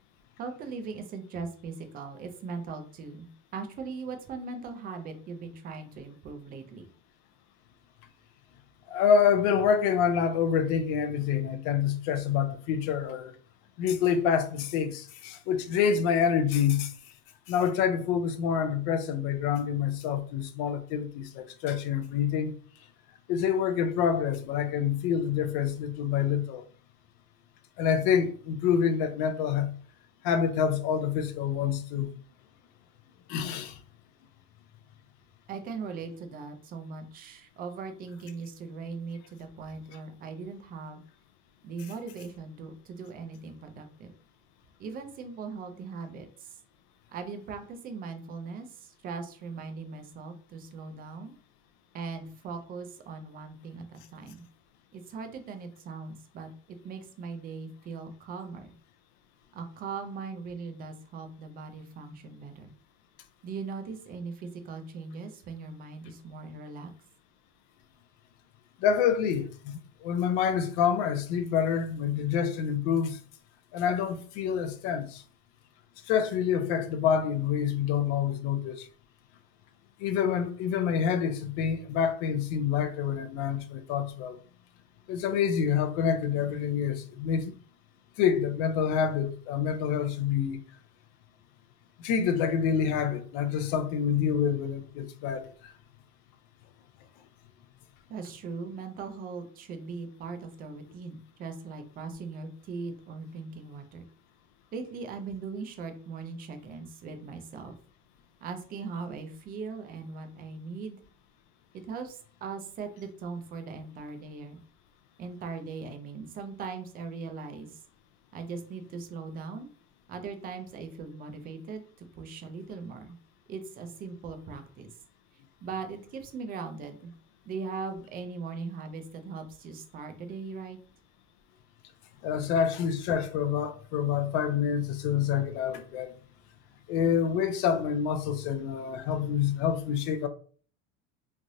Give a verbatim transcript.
Healthy living isn't just physical, it's mental too. Actually, what's one mental habit you've been trying to improve lately? Uh, I've been working on not overthinking everything. I tend to stress about the future or replay past mistakes, which drains my energy. Now I try to focus more on the present by grounding myself through small activities like stretching or breathing. It's a work in progress, but I can feel the difference little by little. And I think improving that mental ha- habit helps all the physical ones too. I can relate to that so much. Overthinking used to drain me to the point where I didn't have the motivation to, to do anything productive. Even simple healthy habits. I've been practicing mindfulness, just reminding myself to slow down and focus on one thing at a time. It's harder than it sounds, but it makes my day feel calmer. A calm mind really does help the body function better. Do you notice any physical changes when your mind is more relaxed? Definitely. When my mind is calmer, I sleep better, my digestion improves, and I don't feel as tense. Stress really affects the body in ways we don't always notice. Even when even my headaches and pain, back pain seem lighter when I manage my thoughts well. It's amazing how connected everything is. It makes me think that mental habit, uh, mental health should be treated like a daily habit, not just something we deal with when it gets bad. That's true. Mental health should be part of the routine, just like brushing your teeth or drinking water. Lately, I've been doing short morning check ins with myself, asking how I feel and what I need. It helps us set the tone for the entire day. Entire day, I mean. Sometimes I realize I just need to slow down. Other times I feel motivated to push a little more. It's a simple practice, but it keeps me grounded. Do you have any morning habits that helps you start the day right? Uh, so I actually stretch for about for about five minutes as soon as I get out of bed. It wakes up my muscles and uh, helps me helps me shake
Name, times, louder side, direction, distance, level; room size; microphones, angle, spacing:
voice 1, 0.4-6.9 35.5-41.0 41.6-44.1 44.8-46.6 47.1-51.3 51.9-54.5 54.9-58.7 59.5-62.7 63.4-66.9 98.1-104.0 104.7-107.8 108.4-111.0 111.7-114.6 115.2-117.8 118.3-119.7 120.1-123.2 123.5-124.9 125.6-127.1 127.5-130.8, right 4 dB, 25° right, 0.4 m, -40 dB
voice 2, 8.9-13.3 13.8-16.9 17.5-22.5 23.3-26.6 27.8-29.7 30.2-32.1 33.3-33.8 68.8-73.2 73.7-75.2 76.1-78.9 80.0-84.4 85.1-87.5 88.2-90.6 92.0-95.7 132.2-136.1 136.9-140.3, left 7 dB, 55° left, 0.5 m, -27 dB
3.2 x 2.5 x 2.6 m
supercardioid pair, 135°, 38 cm